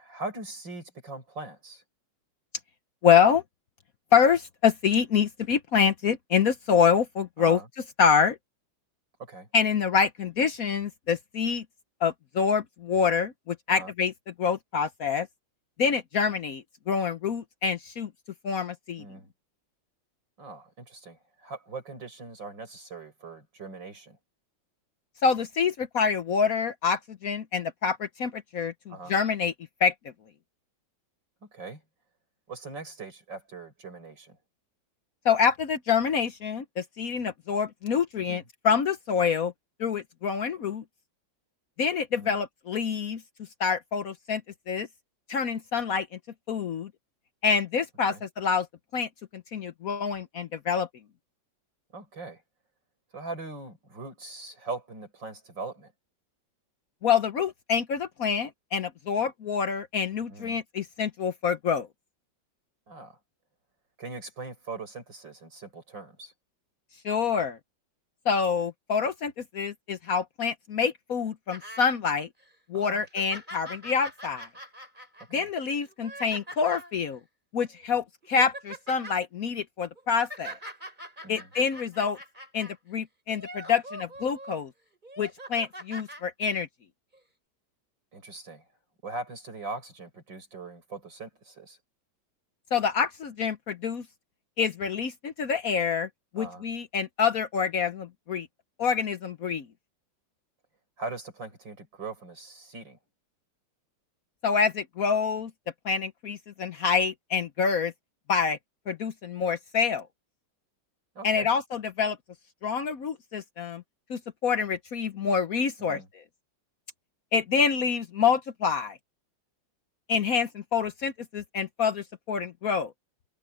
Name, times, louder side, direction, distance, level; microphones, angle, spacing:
voice 1, 0.0-1.8 7.4-7.7 9.2-9.5 13.7-13.9 19.0-19.3 20.4-24.2 28.9-29.2 31.4-31.8 32.5-34.4 38.2-38.4 42.1-42.4 48.1-48.2 51.9-52.4 53.1-55.9 60.3-60.6 62.9-63.2 64.0-66.3 72.7-73.1 75.3-75.5 81.2-81.5 88.1-88.6 89.0-91.8 96.4-96.6 101.0-103.0 111.2-111.5 115.8-116.1, right 3 dB, 75° right, 7.3 m, -41 dB
voice 2, 3.0-3.4 4.1-7.6 8.0-8.4 9.5-11.6 12.0-14.1 14.4-15.3 15.8-18.1 18.4-19.0 25.2-29.5 29.8-29.9 35.2-39.5 39.8-40.8 41.8-43.2 43.6-44.4 44.7-44.9 45.3-46.1 46.5-46.9 47.4-48.7 48.9-50.9 57.0-61.9 67.0-67.6 68.3-72.3 72.7-74.5 75.3-77.2 77.5-80.5 81.3-82.2 82.5-84.7 85.2-86.7 92.7-94.0 94.6-96.1 96.3-98.5 98.8-99.7 104.4-105.5 105.8-107.9 108.3-108.6 108.9-110.1 111.2-112.2 112.6-113.8 114.1-116.0 117.3-119.0 120.1-122.9, left 6 dB, 55° left, 1.1 m, -26 dB
sound 1, 71.5-71.9 72.4-72.5 73.0-76.9 77.7-77.9 78.2-79.2 80.0-82.8 83.3-84.6 85.0-86.2 87.1-87.2, right 1 dB, 25° right, 7.6 m, -43 dB
omnidirectional pair, 2.0 m